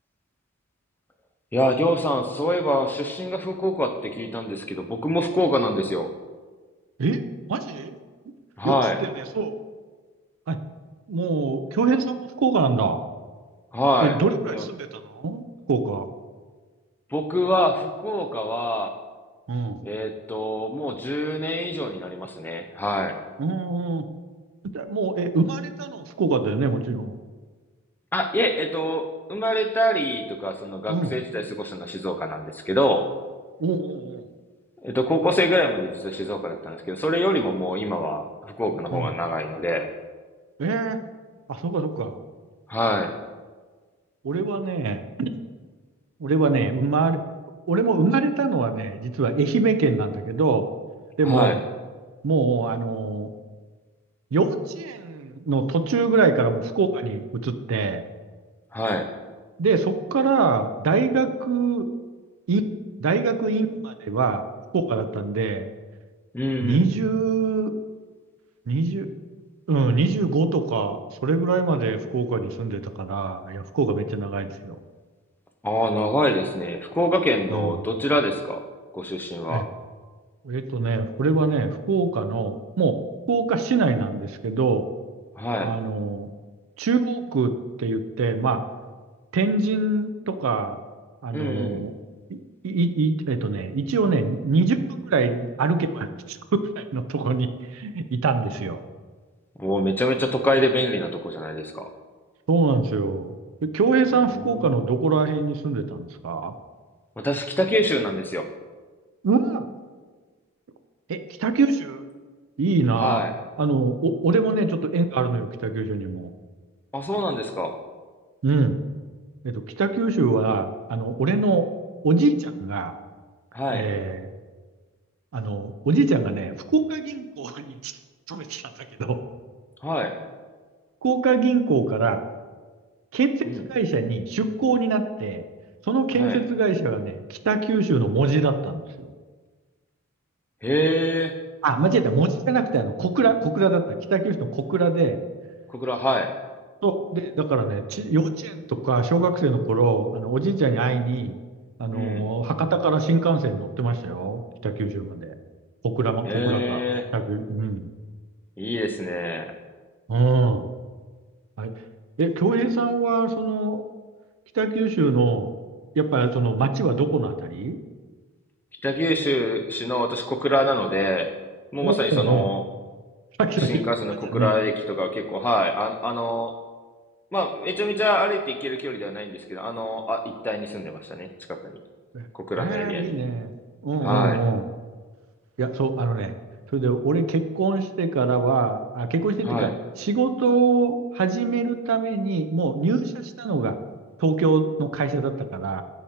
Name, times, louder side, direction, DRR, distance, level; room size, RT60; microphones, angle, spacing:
voice 1, 1.5-6.1 8.6-9.0 13.7-14.2 14.4-14.7 17.1-18.9 19.8-23.2 28.1-33.0 34.8-39.9 42.7-43.1 51.2-51.6 58.7-59.1 66.3-66.9 75.6-78.6 78.9-79.6 85.4-85.7 91.3-91.8 99.6-101.9 104.3-104.7 107.2-108.5 113.0-113.3 116.9-117.8 123.5-123.9 129.8-130.1 133.5-133.6 136.2-136.4 140.6-141.3 145.7-146.3 151.9-152.3 156.2-157.1 158.6-159.5 168.8-171.3 171.7-172.6 173.6-176.5 177.3-181.7 182.5-183.1 184.0-184.4 189.4-189.7, equal, 10° left, 6 dB, 0.4 m, -25 dB
voice 2, 7.5-8.0 8.6-8.7 9.3-9.5 10.5-10.6 11.1-13.0 14.0-16.1 19.5-19.9 23.4-24.1 24.7-27.2 30.9-31.1 33.6-34.3 38.9-39.1 40.6-41.0 41.5-42.2 44.2-45.3 46.2-47.2 47.7-50.7 51.2-51.6 52.2-53.3 54.3-58.0 59.6-61.9 62.5-62.7 63.0-64.5 64.7-65.7 66.6-67.7 68.7-69.1 69.7-74.8 77.5-77.7 79.5-79.6 80.4-83.0 83.3-84.9 85.6-86.3 86.8-87.5 87.8-88.6 89.3-90.8 91.2-91.9 92.3-92.4 92.6-97.5 97.7-98.8 102.5-103.3 103.6-106.5 109.2-109.7 111.1-112.1 112.6-113.2 113.6-116.3 118.4-118.8 119.4-121.7 122.0-122.9 123.7-124.3 125.3-127.9 128.3-128.6 129.0-129.2 131.0-132.2 133.1-135.4 135.9-139.1 141.6-145.2 146.8-151.4 151.8-155.3 155.8-156.8 157.1-157.9 160.1-160.7 161.6-161.7 162.2-163.8 164.6-165.6 166.0-167.8 171.8-172.5 173.4-173.7 174.3-174.5 182.1-182.3 182.6-183.5 183.8-184.6 185.6-186.3 186.7-189.7 190.0-193.8 194.2-195.8, right 4 dB, 80° right, 11 dB, 0.4 m, -23 dB
8.4 x 4.9 x 2.9 m, 1.4 s
head